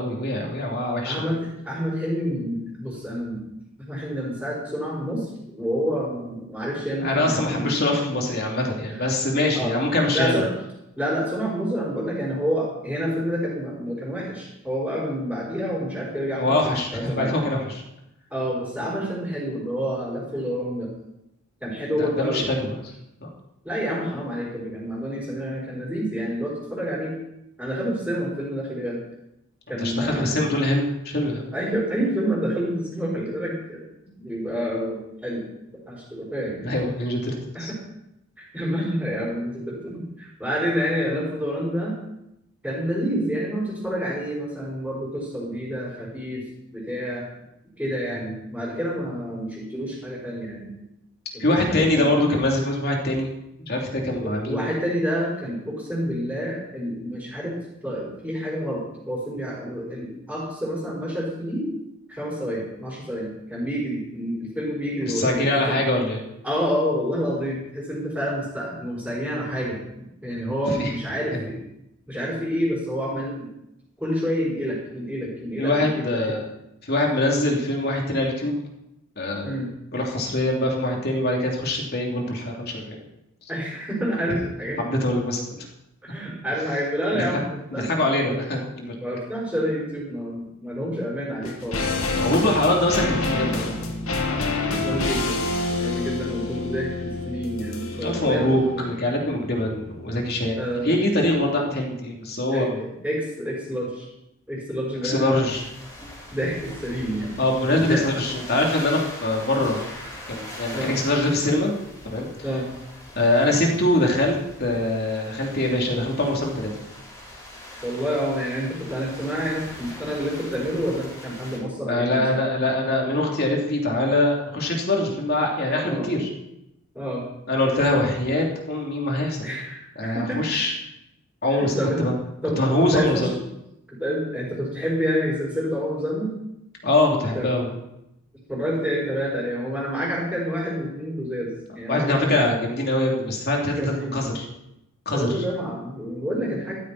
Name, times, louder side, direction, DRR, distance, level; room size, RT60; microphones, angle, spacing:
voice 1, 0.0-1.4 7.0-10.3 16.4-17.8 22.0-22.7 23.2-23.3 29.8-31.5 36.6-37.3 37.6-37.7 51.4-53.3 53.6-54.7 65.1-66.2 70.8-70.9 71.3-71.4 75.6-76.5 76.8-78.6 79.2-79.5 79.9-83.0 84.8-85.6 87.1-87.4 87.7-89.0 92.1-93.9 97.9-100.6 100.8-102.8 105.0-105.7 107.4-109.8 110.3-111.7 112.0-112.3 113.1-116.7 121.9-126.3 127.5-129.5 130.0-130.7 131.4-132.1 132.6-133.3 136.8-137.7 141.9-144.4 145.0-145.4, left 1 dB, 45° left, 0 dB, 3.0 m, -23 dB
voice 2, 1.0-3.4 3.8-7.7 8.9-9.0 9.5-9.8 10.1-10.5 11.0-17.3 18.3-20.9 21.6-22.4 23.6-27.2 27.6-29.0 29.7-30.3 31.5-33.9 34.2-35.5 35.9-36.7 37.5-37.7 38.4-41.9 42.6-46.4 46.7-47.2 47.8-50.9 51.3-52.1 54.2-57.5 57.8-61.7 62.1-65.8 66.4-69.8 70.2-71.6 72.1-73.5 74.0-76.3 79.4-79.7 83.5-85.0 86.0-87.9 88.3-88.4 89.0-91.9 92.3-92.7 94.0-94.1 94.8-95.4 95.8-98.8 100.6-100.9 102.5-104.0 104.5-105.5 106.3-107.4 107.7-108.0 110.7-110.9 112.4-112.7 117.8-122.4 125.8-126.1 126.9-127.2 127.7-128.0 129.4-129.8 130.1-130.7 131.5-132.1 132.4-133.3 134.0-136.3 137.3-137.5 138.5-142.3 143.7-144.1 145.1-146.7, equal, ahead, -6 dB, 5.0 m, -28 dB
sound 1, 91.4-100.8 101.1-101.2, left 3 dB, 75° left, 2.0 m, -28 dB
sound 2, 105.5-121.6, left 1 dB, 15° left, 4.1 m, -42 dB
14.5 x 14.0 x 4.2 m, 0.84 s
head